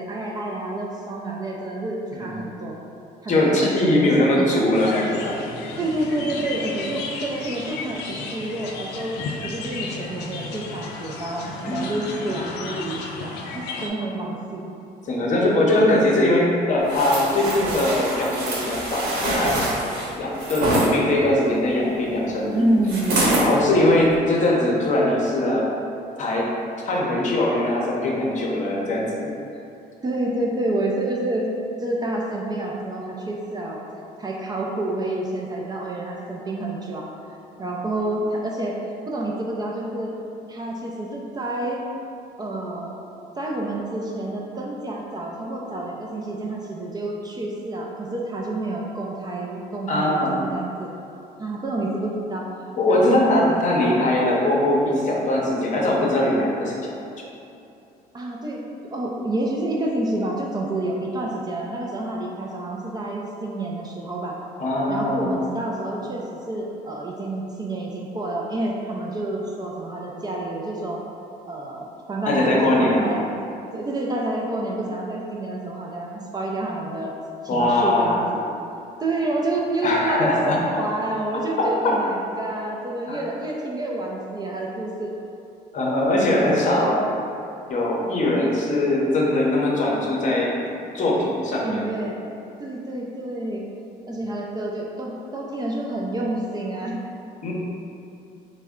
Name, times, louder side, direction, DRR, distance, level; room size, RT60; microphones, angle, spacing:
voice 1, 0.0-2.8 3.2-4.6 5.8-14.6 22.5-23.4 30.0-31.5 31.8-33.8 34.2-37.1 37.6-40.1 40.5-41.8 42.4-42.9 43.4-50.9 51.4-52.5 52.9-54.1 58.1-58.6 58.9-64.3 64.9-71.0 71.5-73.3 73.7-77.1 77.4-78.4 79.0-85.1 91.5-92.2 92.6-93.6 94.1-97.0, right 1 dB, 25° right, -2 dB, 0.3 m, -28 dB
voice 2, 3.3-5.4 11.6-12.1 15.1-19.5 20.2-22.5 23.3-25.7 26.2-26.5 26.9-29.3 49.9-50.4 52.8-57.1 64.6-65.4 72.3-73.2 77.5-78.2 79.8-80.6 81.6-82.0 83.1-83.2 85.7-87.0 87.7-90.6 90.9-91.9 97.4-97.5, left 1 dB, 45° left, -3 dB, 0.7 m, -21 dB
sound 1, 4.7-13.9, left 3 dB, 80° left, 0.4 m, -34 dB
sound 2, 16.9-20.9 22.9-23.5 24.0-24.2, right 1 dB, 70° right, 0.9 m, -25 dB
3.3 x 2.1 x 3.5 m, 2.7 s
cardioid pair, 110°, 17 cm